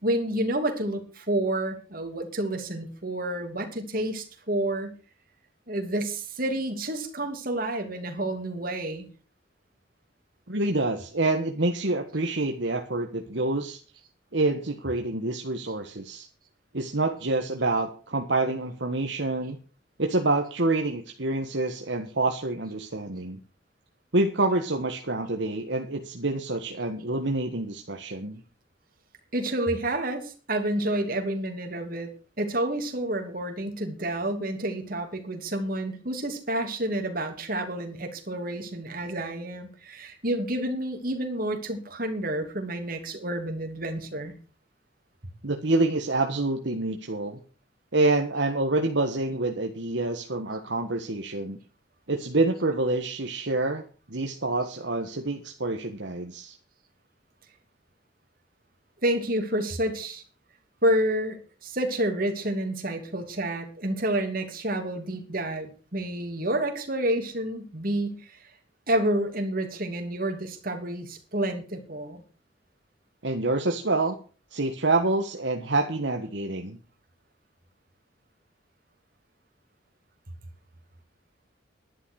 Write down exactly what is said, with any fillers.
When you know what to look for, uh, what to listen for, what to taste for, the city just comes alive in a whole new way. Really does. And it makes you appreciate the effort that goes into creating these resources. It's not just about compiling information, it's about curating experiences and fostering understanding. We've covered so much ground today, and it's been such an illuminating discussion. It truly has. I've enjoyed every minute of it. It's always so rewarding to delve into a topic with someone who's as passionate about travel and exploration as I am. You've given me even more to ponder for my next urban adventure. The feeling is absolutely mutual, and I'm already buzzing with ideas from our conversation. It's been a privilege to share these thoughts on city exploration guides. Thank you for such for such a rich and insightful chat. Until our next travel deep dive, may your exploration be ever enriching and your discoveries plentiful. And yours as well. Safe travels and happy navigating.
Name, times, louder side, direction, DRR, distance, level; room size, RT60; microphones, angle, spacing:
voice 1, 0.0-4.9 5.7-9.1 29.3-32.1 32.4-44.3 59.0-60.2 60.8-68.5 68.9-72.2, right 1 dB, 45° right, 4 dB, 2.9 m, -29 dB
voice 2, 10.5-13.8 14.3-16.3 16.7-19.6 20.0-23.4 24.1-28.4 45.4-47.4 47.9-51.6 52.1-53.8 54.1-56.6 73.2-74.2 74.5-76.8, right 2 dB, 65° right, 3 dB, 1.5 m, -27 dB
11.5 x 11.0 x 6.5 m, 0.38 s
head